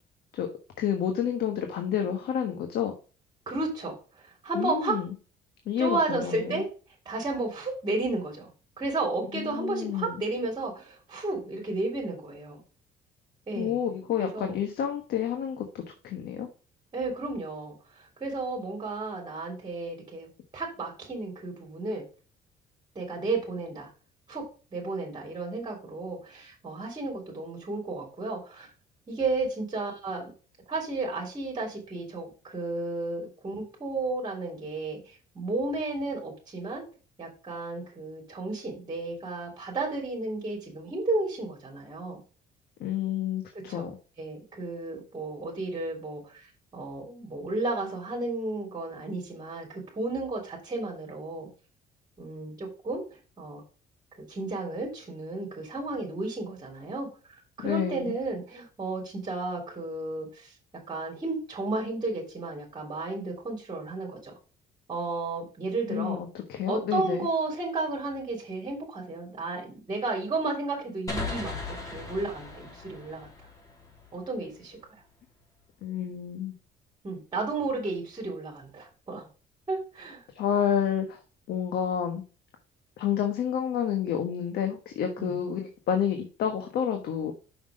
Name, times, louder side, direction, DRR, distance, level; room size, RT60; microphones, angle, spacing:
voice 1, 0.8-2.9 4.5-5.1 5.7-6.6 9.3-10.2 13.5-16.5 42.8-43.9 57.6-58.1 65.9-67.3 75.8-76.5 80.3-81.2 81.5-82.2 83.0-87.3, left 9 dB, 70° left, 4 dB, 1.3 m, -29 dB
voice 2, 3.5-4.0 4.4-5.0 5.8-6.7 7.0-8.5 8.8-12.6 13.5-13.8 14.2-14.6 16.9-20.3 20.5-22.0 22.9-23.9 24.3-24.4 24.7-28.7 29.1-30.2 30.7-36.8 37.2-42.2 43.7-43.9 44.2-46.5 46.7-51.5 52.2-53.0 53.4-53.6 54.2-57.1 57.6-60.5 60.9-64.3 64.9-66.2 66.7-71.6 71.9-73.3 74.1-74.8 77.0-79.3 79.7-80.2 85.2-85.4, right 3 dB, 25° right, -1 dB, 3.3 m, -33 dB
sound 1, 71.1-74.6, left 3 dB, 20° left, 2.8 m, -38 dB
6.0 x 5.8 x 5.1 m, 0.35 s
cardioid pair, 110°, 17 cm